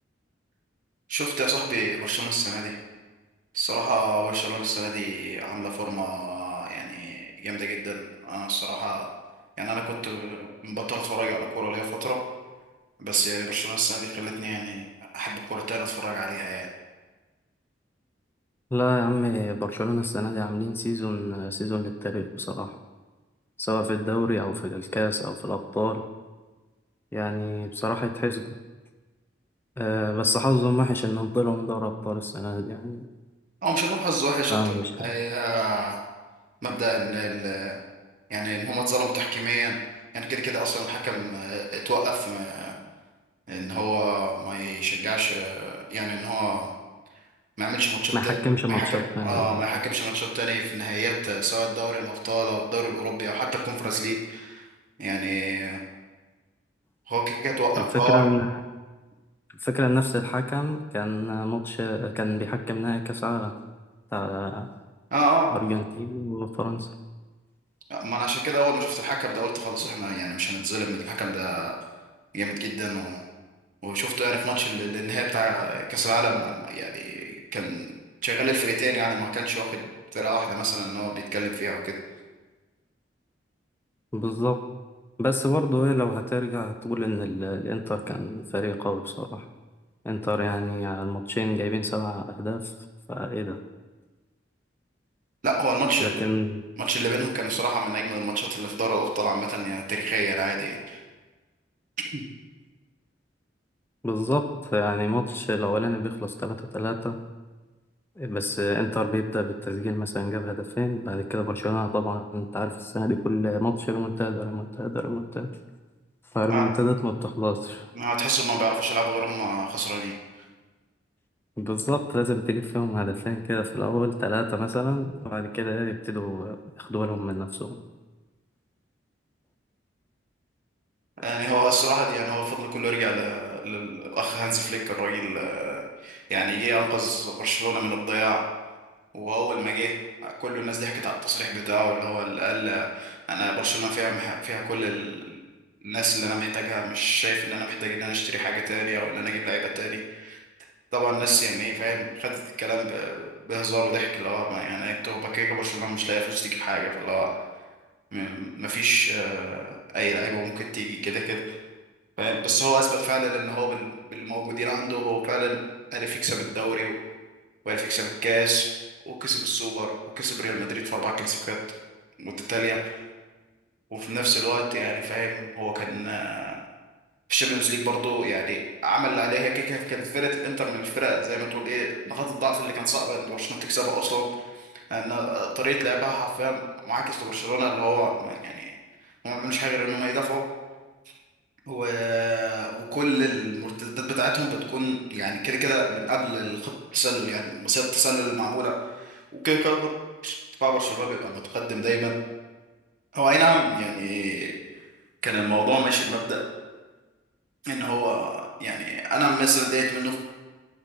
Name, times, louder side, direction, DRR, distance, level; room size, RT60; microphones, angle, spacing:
voice 1, 1.1-2.7 3.5-9.1 9.6-12.2 13.0-14.9 15.1-16.7 33.6-36.0 36.6-37.8 38.3-39.7 40.1-42.8 43.5-46.7 47.6-54.6 55.0-55.8 57.1-58.2 65.1-65.5 67.9-71.8 72.3-73.2 73.8-77.9 78.2-81.9 95.4-96.2 96.8-101.0 102.1-102.2 116.5-116.6 117.9-120.1 131.2-138.4 139.1-140.0 140.2-145.4 145.8-150.4 150.9-157.4 158.1-161.6 162.2-165.6 165.9-166.9 167.6-168.7 169.1-171.6 172.2-173.0 173.9-176.6 177.3-188.8 189.2-190.4 191.7-199.2 199.4-199.9 200.2-200.4 200.6-202.1 203.1-204.5 205.2-206.4 207.6-210.2, right 3 dB, 50° right, 1 dB, 0.9 m, -27 dB
voice 2, 18.7-22.7 23.6-26.0 27.1-28.4 29.8-33.0 34.5-35.1 48.1-49.6 57.8-58.5 59.6-63.6 64.1-64.7 65.5-66.9 84.1-84.6 85.2-89.4 90.0-92.7 93.1-93.6 96.0-96.6 104.0-107.2 108.2-115.5 116.3-117.9 121.6-127.8, left 1 dB, 15° left, 7 dB, 0.4 m, -27 dB
10.5 x 5.6 x 3.7 m, 1.3 s
head